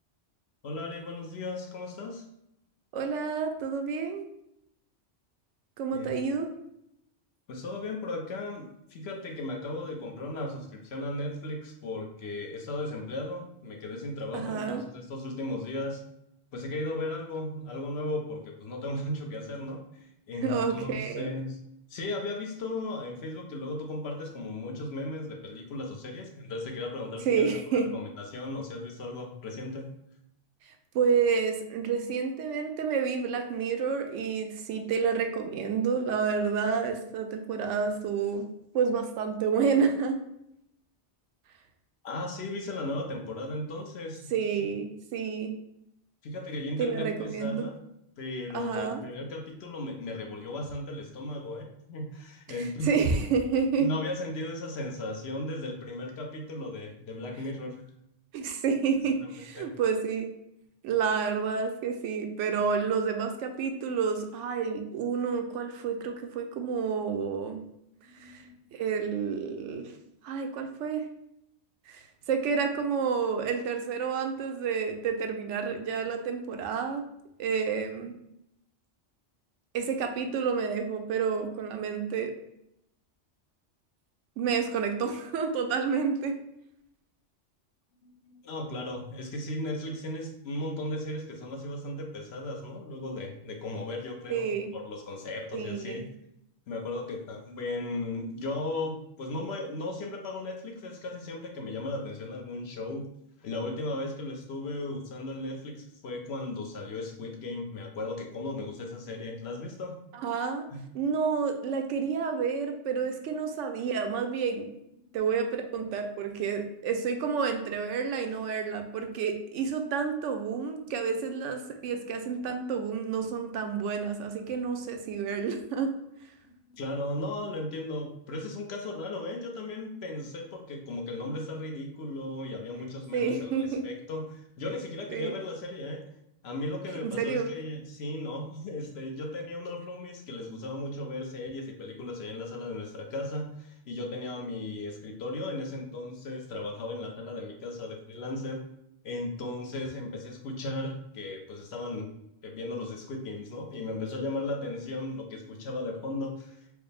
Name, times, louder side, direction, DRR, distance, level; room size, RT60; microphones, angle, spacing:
voice 1, 0.6-2.2 5.9-6.1 7.5-16.0 16.5-19.8 20.3-21.6 21.9-27.5 27.9-29.9 42.0-44.3 46.2-47.7 48.2-53.1 53.8-57.8 59.6-59.7 68.0-68.6 88.0-94.5 94.7-96.0 96.7-103.0 103.4-110.0 110.7-110.8 126.4-133.5 133.8-136.0 136.4-148.6 149.0-152.1 152.4-156.8, left 2 dB, 65° left, 2 dB, 0.9 m, -36 dB
voice 2, 2.9-4.2 5.8-6.5 14.3-14.8 20.4-21.3 27.2-27.9 30.7-38.5 38.7-40.2 44.3-45.6 46.8-47.7 48.5-49.0 52.5-53.9 58.3-60.3 60.8-67.6 68.2-68.4 68.7-69.9 70.2-71.1 71.9-77.1 77.4-78.1 79.7-82.3 84.4-86.4 94.3-94.7 95.5-96.0 110.1-110.7 110.9-114.7 115.1-125.9 133.1-133.9 135.1-135.3 137.0-137.5, right 6 dB, 90° right, 5 dB, 0.9 m, -29 dB
4.7 x 2.0 x 3.3 m, 0.80 s
omnidirectional pair, 1.2 m